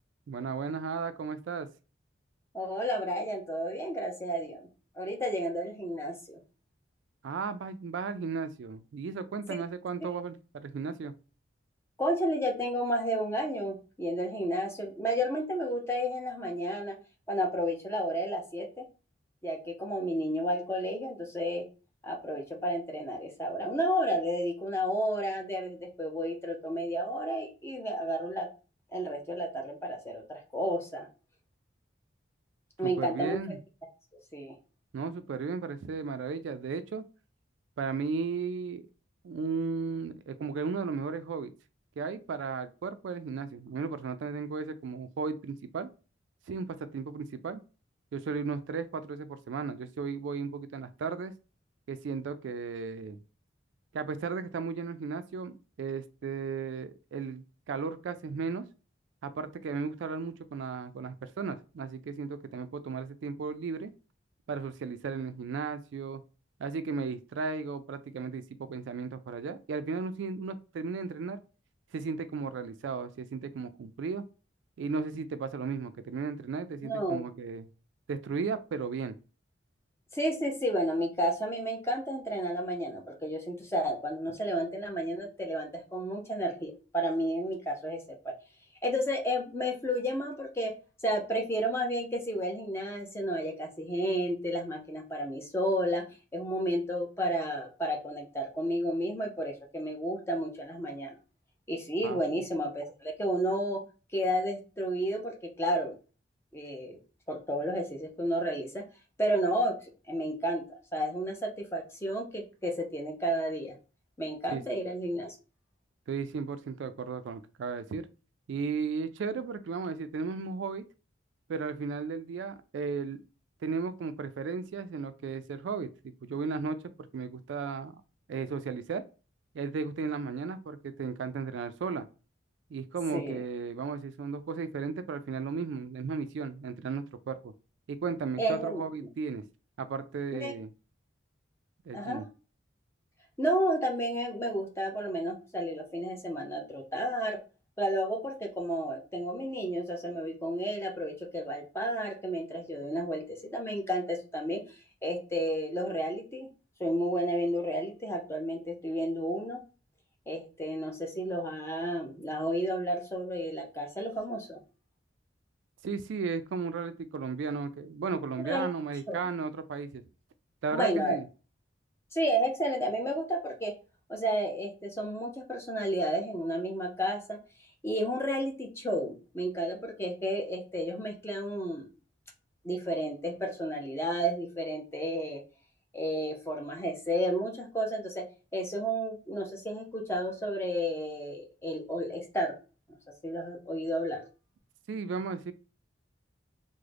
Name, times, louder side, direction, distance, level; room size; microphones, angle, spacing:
voice 1, 0.3-1.7 7.2-11.1 32.8-33.6 34.9-37.0 37.8-38.8 39.2-41.5 42.0-45.9 46.5-47.6 48.1-51.3 51.9-53.2 53.9-58.6 59.2-63.9 64.5-66.2 66.6-71.4 71.9-74.2 74.8-77.7 78.1-79.2 102.0-102.4 114.5-114.6 116.1-118.1 118.5-120.8 121.5-123.2 123.6-128.0 128.3-129.0 129.5-132.1 132.7-137.5 137.9-139.4 139.8-140.7 141.9-142.2 165.8-170.0 170.6-171.2 194.9-195.5, right 5 dB, 80° right, 0.3 m, -35 dB
voice 2, 2.5-4.7 5.0-6.4 12.0-17.0 17.3-18.8 19.4-21.7 22.0-28.5 28.9-31.1 32.8-33.6 34.3-34.5 76.8-77.2 80.1-88.3 88.8-90.8 91.0-96.0 96.3-101.2 101.7-103.8 104.1-105.9 106.5-107.0 107.3-108.8 109.2-109.8 110.1-110.7 110.9-113.7 114.2-115.3 133.1-133.4 138.4-139.1 140.4-140.5 141.9-142.3 143.4-147.4 147.8-154.6 155.0-156.5 156.8-159.6 160.3-164.6 168.4-168.7 169.1-169.2 170.7-171.2 172.1-173.7 174.1-177.4 177.8-181.8 182.6-185.4 185.9-188.3 188.5-192.5 193.2-194.2, equal, 15° left, 0.6 m, -32 dB
3.6 x 2.1 x 3.3 m
head